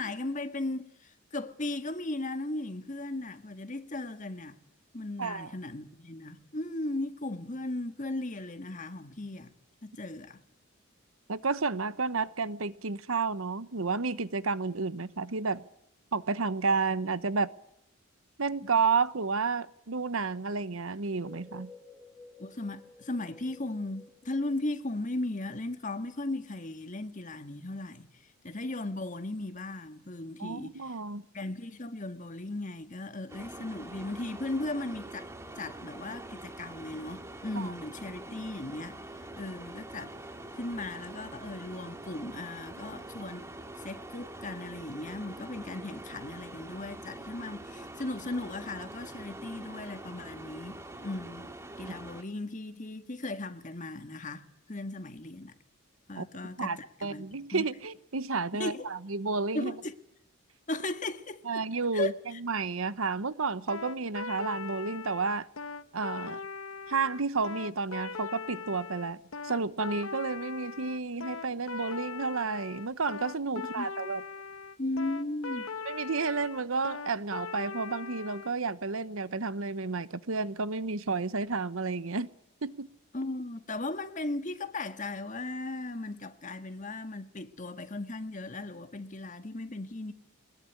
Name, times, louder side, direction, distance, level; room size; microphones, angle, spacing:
voice 1, 0.0-4.6 4.9-9.5 9.8-10.4 22.4-31.0 31.3-35.3 35.6-39.0 39.4-40.1 40.5-43.5 43.8-51.5 51.8-55.5 56.1-56.7 57.0-57.3 57.5-57.6 58.5-58.9 59.5-59.9 60.7-61.6 61.9-62.4 73.6-73.9 74.8-75.7 83.1-90.1, left 2 dB, 35° left, 1.7 m, -37 dB
voice 2, 11.3-15.6 16.1-17.5 18.4-21.7 30.4-31.2 37.5-37.7 56.2-56.3 56.6-59.7 61.5-62.1 62.4-65.5 65.9-66.4 66.9-74.2 75.9-82.3 82.6-82.9, right 4 dB, 75° right, 1.0 m, -31 dB
sound 1, 21.0-25.6, left 2 dB, 5° left, 5.3 m, -54 dB
Room Tone - bathroom with vent fan on (fan distant), 33.3-52.2, right 1 dB, 15° right, 1.9 m, -45 dB
sound 2, 63.7-78.5, left 5 dB, 75° left, 1.2 m, -40 dB
22.0 x 20.5 x 9.7 m
head